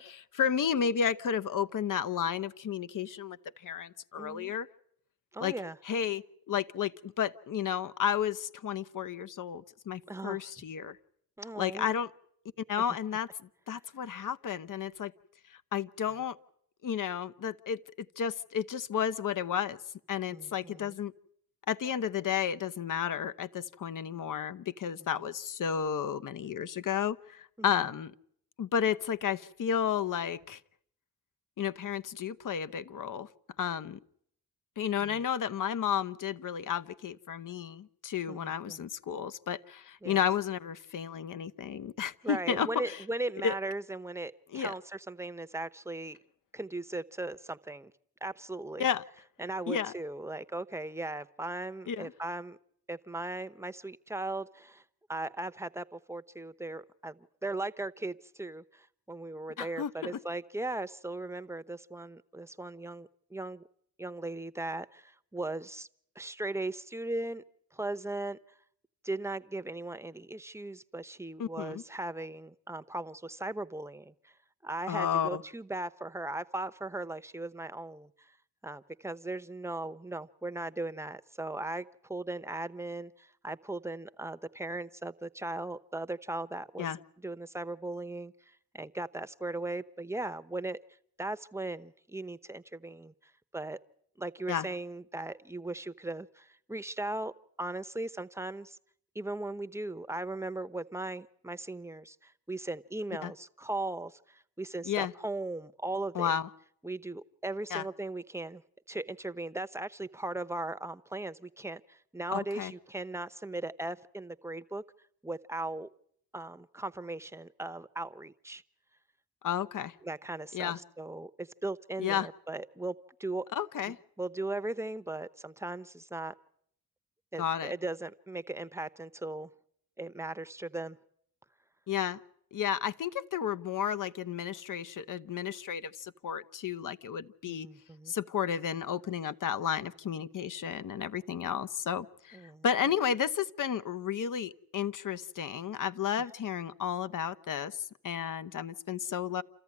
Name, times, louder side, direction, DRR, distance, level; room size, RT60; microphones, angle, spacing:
voice 1, 0.0-3.4 3.6-4.7 5.4-5.5 5.8-11.0 11.6-12.1 12.6-13.3 13.7-15.1 15.5-16.4 16.8-19.8 20.1-21.1 21.7-28.1 28.6-30.6 31.6-33.3 33.6-34.0 34.8-43.0 43.4-43.5 44.5-44.7 48.8-49.0 49.7-49.9 51.9-52.1 59.6-60.1 71.4-71.8 74.9-75.4 86.8-87.0 94.5-94.7 103.2-103.3 104.8-105.1 106.1-106.5 107.7-107.8 112.3-112.7 119.4-119.9 120.5-120.8 122.0-122.3 123.5-124.0 127.4-127.7 131.9-132.2 132.5-137.7 138.1-149.4, left 8 dB, 55° left, 14 dB, 0.8 m, -32 dB
voice 2, 4.2-4.5 5.3-5.8 10.1-10.5 11.4-11.9 12.8-13.0 20.3-21.0 25.0-25.1 27.6-27.7 35.0-35.2 38.3-38.9 40.0-40.2 42.2-46.2 46.5-47.9 48.2-48.9 49.4-52.6 52.9-54.8 55.1-63.6 64.0-65.9 66.1-67.4 67.7-68.4 69.0-74.3 74.6-78.3 78.6-86.9 87.2-90.8 91.2-93.8 94.2-97.3 97.6-98.8 99.1-106.3 106.8-108.6 108.9-114.8 115.2-115.9 116.3-118.6 120.0-123.5 123.9-126.3 127.3-129.5 130.0-131.0 137.5-138.1 142.3-142.6, right 2 dB, 5° right, 12 dB, 0.9 m, -38 dB
28.0 x 14.0 x 9.6 m, 0.69 s
cardioid pair, 55°, 38 cm